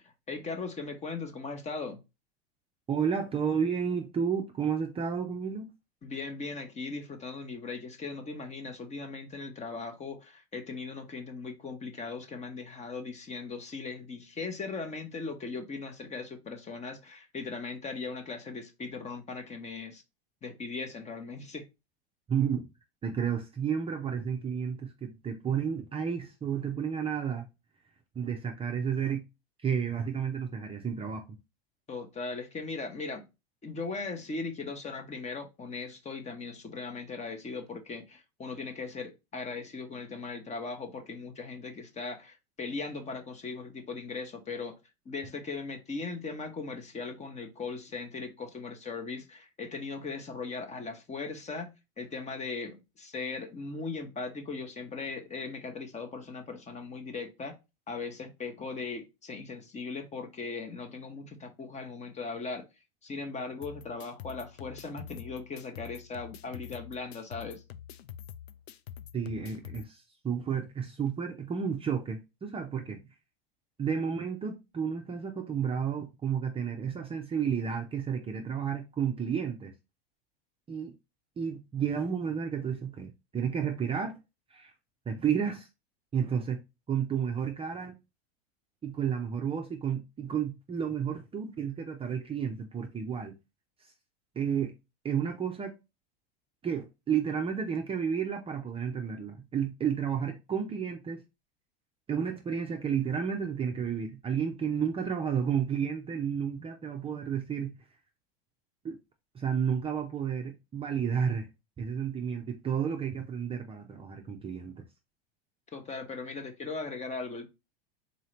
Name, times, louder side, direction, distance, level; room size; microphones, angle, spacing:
voice 1, 0.0-2.0 6.0-20.0 20.4-21.6 31.9-33.2 33.6-44.7 45.0-57.6 57.9-62.6 63.0-67.6 115.7-117.5, left 4 dB, 20° left, 0.9 m, -39 dB
voice 2, 2.9-5.7 22.3-22.7 23.0-27.5 28.2-29.2 29.6-31.4 69.1-73.0 73.8-79.7 80.7-80.9 81.4-84.2 84.5-84.7 85.1-85.7 86.1-86.6 86.9-87.9 88.8-93.3 94.4-94.7 95.0-95.7 96.6-101.2 102.1-107.7 108.8-109.0 109.3-111.5 111.8-114.8, right 7 dB, 20° right, 0.5 m, -31 dB
sound 1, 63.6-69.8, left 10 dB, 90° left, 0.5 m, -46 dB
4.0 x 2.7 x 3.2 m
hypercardioid pair, 105°, 30 cm